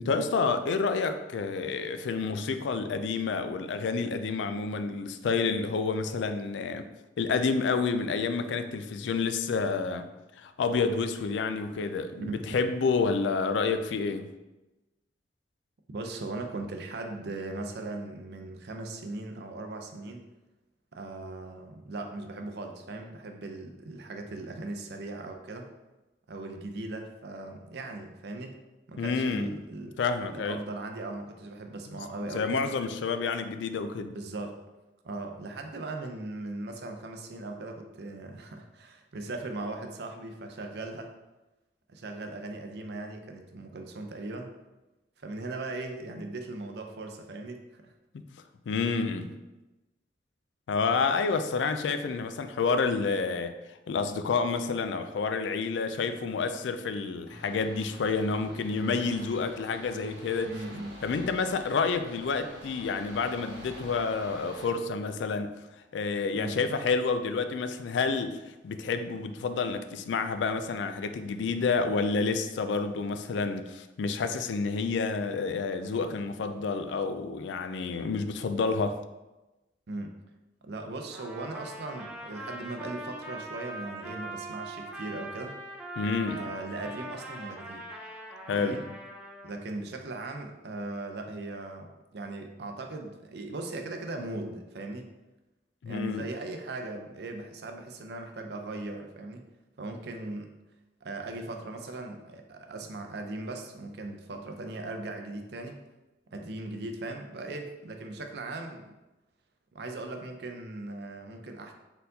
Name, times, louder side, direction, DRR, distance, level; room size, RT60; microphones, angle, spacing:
voice 1, 0.0-6.9 7.2-10.1 10.4-14.3 29.0-29.5 30.0-30.6 31.9-32.0 32.3-34.1 48.7-49.3 50.7-53.5 53.9-60.5 61.0-65.5 65.9-68.4 68.6-79.0 86.0-86.4 88.5-88.8 95.8-96.2, left 4 dB, 85° left, 9 dB, 0.4 m, -29 dB
voice 2, 15.9-20.3 20.9-25.7 26.3-28.6 28.9-29.9 30.3-32.6 34.1-34.6 35.0-41.1 41.9-44.5 45.2-47.9 60.5-61.0 66.3-66.8 79.9-80.1 80.6-85.5 86.3-87.9 88.5-88.8 89.4-95.1 95.8-99.5 99.8-100.5 101.0-105.8 106.3-108.9 109.7-111.7, right 2 dB, 65° right, 5 dB, 0.5 m, -39 dB
sound 1, 57.3-64.7, equal, 80° right, 1.1 m, -47 dB
Trumpet, 81.1-89.5, right 1 dB, 5° right, 0.5 m, -42 dB
4.2 x 3.9 x 2.7 m, 1.0 s
head